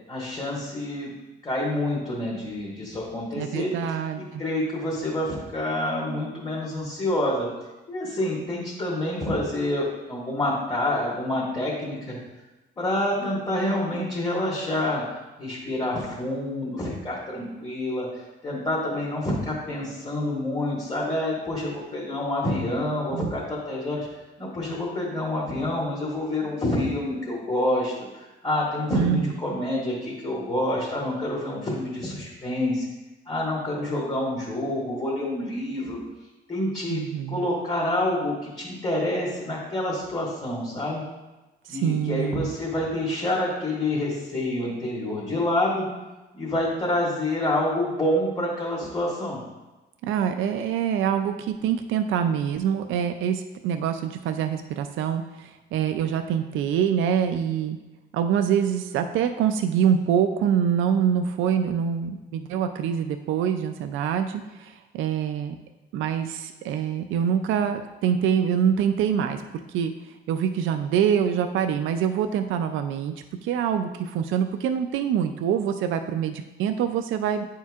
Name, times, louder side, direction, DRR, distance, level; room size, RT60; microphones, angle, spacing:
voice 1, 0.1-1.1 1.4-7.5 7.9-12.2 12.8-15.0 15.4-18.1 18.4-24.1 24.4-32.8 33.3-36.0 36.5-37.0 37.3-41.0 41.7-45.9 46.3-49.4, left 1 dB, 25° left, -6 dB, 1.6 m, -27 dB
voice 2, 3.4-4.4 23.1-23.3 28.9-29.3 36.9-37.5 41.7-42.5 50.0-57.8 58.1-65.6 65.9-69.4 69.7-73.1 73.4-77.4, right 8 dB, 80° right, 7 dB, 0.4 m, -25 dB
9.0 x 4.5 x 2.4 m, 1.1 s
cardioid pair, 90°, 20 cm